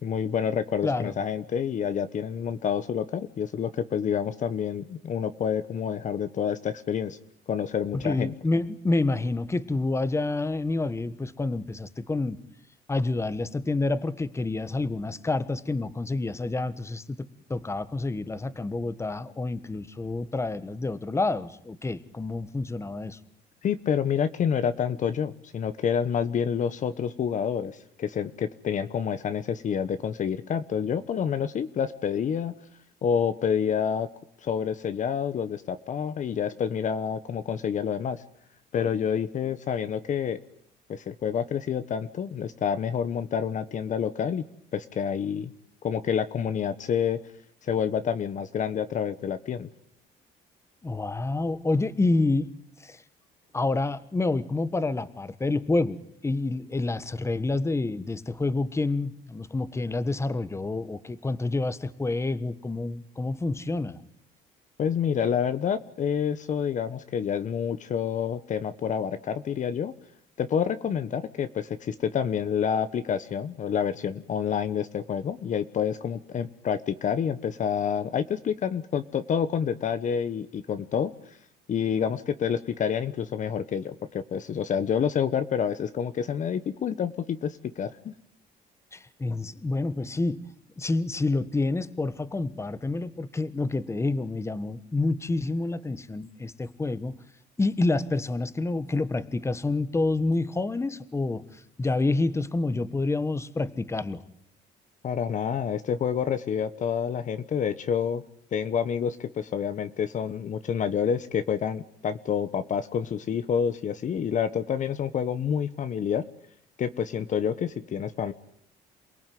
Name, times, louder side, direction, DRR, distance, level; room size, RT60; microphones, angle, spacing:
voice 1, 0.0-7.2 7.5-8.3 23.6-32.5 33.0-34.1 34.4-38.2 38.7-40.4 40.9-44.4 44.7-45.5 45.8-47.2 47.6-49.7 64.8-69.9 70.4-81.1 81.7-88.1 105.0-108.2 108.5-116.2 116.8-118.3, left 7 dB, 45° left, 11 dB, 1.2 m, -28 dB
voice 2, 0.8-1.1 7.9-12.4 12.9-23.2 50.8-52.5 52.8-53.0 53.5-64.0 88.9-90.5 90.8-97.2 97.6-104.2, left 2 dB, 15° left, 13 dB, 1.4 m, -28 dB
28.0 x 18.5 x 9.4 m, 0.71 s
cardioid pair, 110°, 17 cm